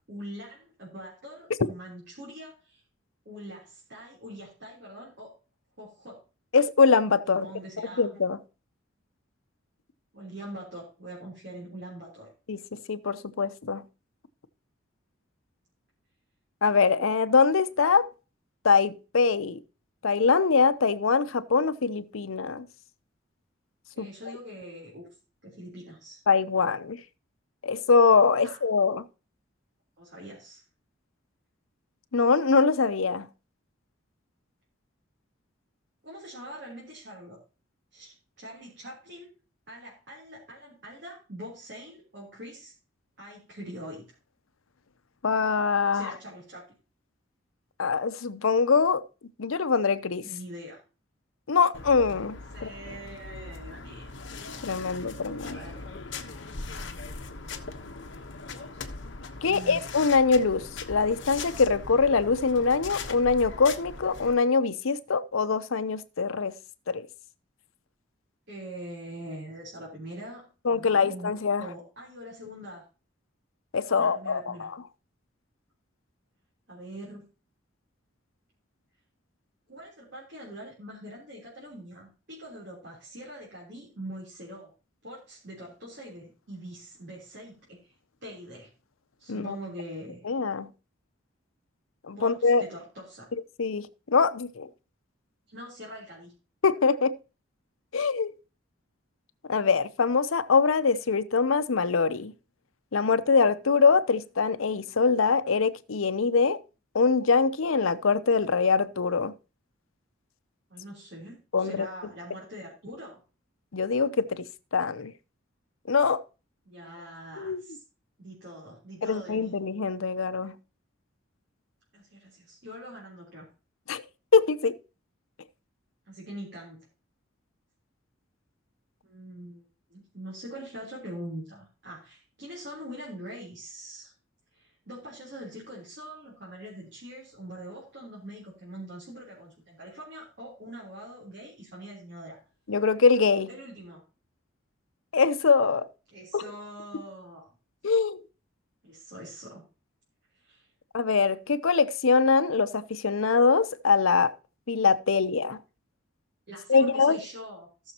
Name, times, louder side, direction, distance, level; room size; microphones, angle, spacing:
voice 1, 0.1-2.8 3.3-5.3 5.8-6.2 7.3-8.1 10.1-12.3 23.9-25.0 25.4-26.2 28.4-28.6 30.0-30.6 36.0-37.4 37.9-39.3 39.7-42.7 43.2-44.1 45.9-46.6 50.2-50.8 52.5-54.1 54.8-55.9 59.4-59.8 68.5-72.9 73.9-74.7 76.7-77.3 79.7-84.7 85.0-87.9 88.2-88.7 89.2-90.3 92.2-93.3 95.5-96.3 110.7-113.2 116.7-117.8 118.2-119.5 121.9-123.5 126.1-126.8 129.0-134.1 134.5-142.4 143.5-144.0 146.1-147.5 148.8-149.6 150.3-150.7 156.5-157.7, equal, 55° right, 3.6 m, -43 dB
voice 2, 6.5-7.5 7.8-8.4 12.5-13.8 16.6-18.1 18.6-19.6 20.0-22.7 24.0-24.1 26.3-27.0 27.6-29.0 32.1-33.3 45.2-46.1 47.8-49.0 49.4-50.2 51.5-52.7 54.6-55.6 59.4-66.5 66.9-67.1 70.6-71.6 73.7-74.7 89.3-89.5 90.3-90.7 92.1-92.6 93.6-94.7 96.6-97.1 97.9-98.3 99.5-102.3 102.9-106.6 106.9-109.3 111.5-111.9 113.7-114.4 114.7-115.1 115.9-116.2 117.4-117.6 119.0-120.5 123.9-124.0 124.3-124.7 142.7-143.5 145.1-145.8 146.3-146.4 147.8-148.2 150.9-154.3 154.7-155.6 156.7-157.2, left 5 dB, 85° left, 0.7 m, -23 dB
sound 1, 51.7-64.3, left 3 dB, 60° left, 1.1 m, -40 dB
18.0 x 6.4 x 2.9 m
head